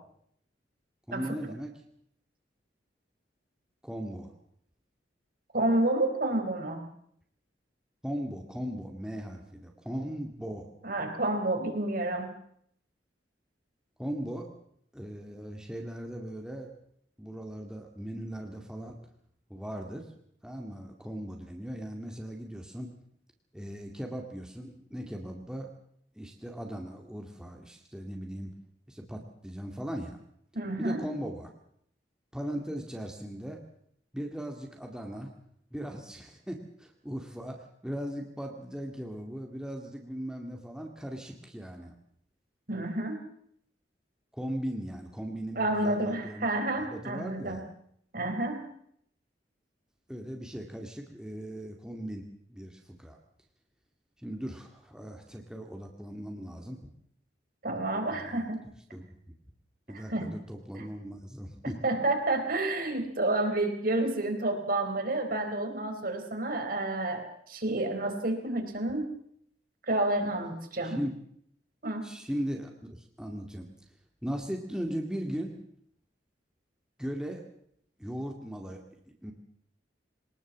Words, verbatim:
Kongo ne demek? Kongo. Kongo mu kombo mu? Kombo, kombo. M harfiyle. Kombo. Ha, kombo bilmiyorum. Kombo e, şeylerde böyle buralarda menülerde falan vardır. Tamam mı? Kombo deniyor. Yani mesela gidiyorsun e, kebap yiyorsun. Ne kebabı? İşte Adana, Urfa, işte ne bileyim işte patlıcan falan ya. Hı Bir de hı. combo var. Parantez içerisinde birazcık Adana, birazcık Urfa, birazcık patlıcan kebabı, birazcık bilmem ne falan karışık yani. Hı hı. Kombin yani. Kombinin bir güzel Anladım. Hı bir hı. muhabbeti vardı Anladım. ya. Hı hı. Öyle bir şey karışık e, kombin bir fıkra. Şimdi dur eh, tekrar odaklanmam lazım. Tamam. İşte bir dakika dur toplanmam lazım. Tamam, bekliyorum senin toplanmanı. Ben de ondan sonra sana e, şey, Nasrettin Hoca'nın krallarını anlatacağım. Şimdi, Hı. şimdi dur, anlatıyorum. Nasrettin Hoca bir gün göle yoğurt malı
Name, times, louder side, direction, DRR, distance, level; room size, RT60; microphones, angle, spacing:
voice 1, 1.1-1.7 3.8-4.3 8.0-10.7 14.0-14.5 14.9-16.7 17.2-19.0 19.5-20.1 20.4-22.9 23.5-25.7 26.1-28.5 28.9-30.2 30.8-31.5 32.3-33.6 34.1-35.4 35.7-41.9 44.3-46.5 46.8-47.7 50.1-52.2 52.5-53.2 54.2-56.9 58.1-58.4 58.9-59.0 59.9-61.8 70.8-71.1 72.0-73.7 74.2-75.6 77.0-77.4 78.0-78.8 79.2-79.3, equal, 5° right, 2 dB, 2.1 m, -38 dB
voice 2, 5.5-6.8 10.8-12.3 30.5-31.0 42.7-43.2 45.6-47.6 48.1-48.6 57.6-58.6 59.9-60.3 61.8-69.1 69.9-71.0 71.8-72.1, right 2 dB, 50° right, 5 dB, 4.2 m, -29 dB
22.5 x 19.5 x 7.3 m, 0.68 s
head